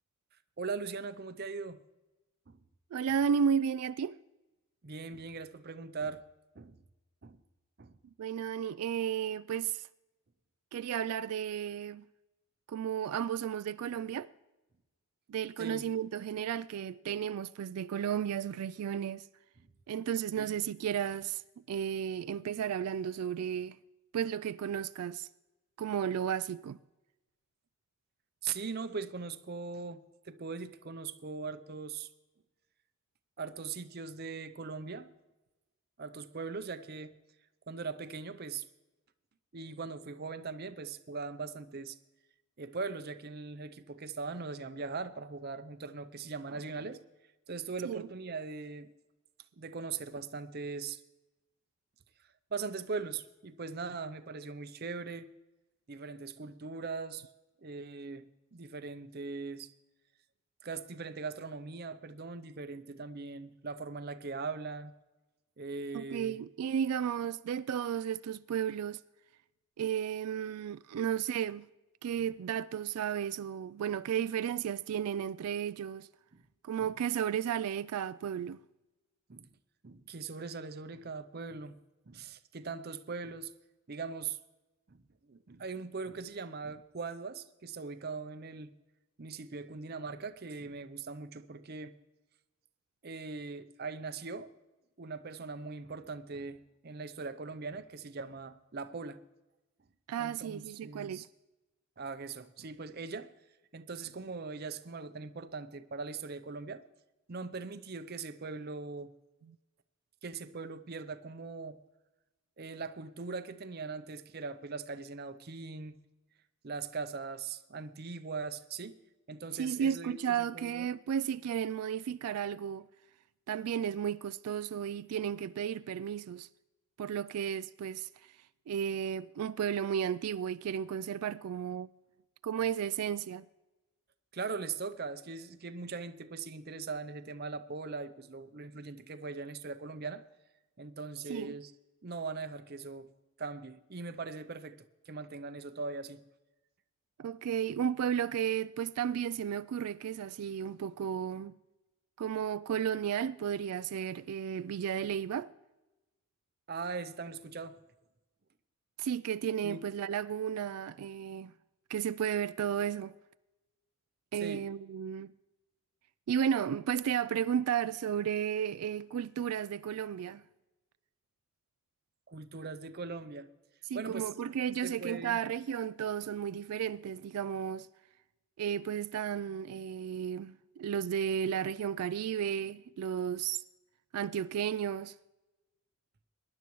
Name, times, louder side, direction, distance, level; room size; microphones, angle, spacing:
voice 1, 0.6-1.8 2.5-2.6 4.8-6.2 6.6-6.8 7.2-7.4 7.8-8.0 15.6-15.9 20.4-20.5 28.4-32.1 33.4-35.1 36.0-37.1 37.7-38.7 39.5-42.0 42.6-47.0 47.5-48.9 49.6-51.0 52.5-55.3 55.9-57.3 57.6-58.3 58.5-59.7 60.6-64.9 65.6-66.4 76.3-76.4 76.8-76.9 79.3-79.5 79.8-81.8 82.1-83.5 83.9-84.4 84.9-88.7 89.2-92.0 93.0-94.5 95.0-99.2 100.2-101.3 102.0-103.3 103.7-106.8 107.3-109.1 110.2-111.8 112.6-116.0 116.6-119.0 119.3-120.9 134.3-140.2 140.8-141.7 142.0-143.1 143.4-146.2 156.7-157.8 159.6-159.8 164.4-164.6 172.3-173.5 173.9-174.3 174.8-175.4, right 4 dB, 45° right, 0.6 m, -40 dB
voice 2, 2.9-4.2 8.2-9.9 10.7-12.0 12.7-14.3 15.3-19.3 19.9-21.4 21.7-23.8 24.1-25.3 25.8-26.8 47.8-48.1 65.9-69.0 69.8-71.6 72.0-76.1 76.6-78.6 100.1-101.3 119.5-122.9 123.5-126.5 127.0-128.3 128.7-131.9 132.4-133.5 141.3-141.6 147.2-151.5 152.2-155.5 159.0-161.5 161.9-163.1 164.3-165.3 166.3-170.4 173.9-177.9 178.6-183.6 184.1-185.1, right 8 dB, 90° right, 0.3 m, -33 dB
22.5 x 10.5 x 3.1 m
head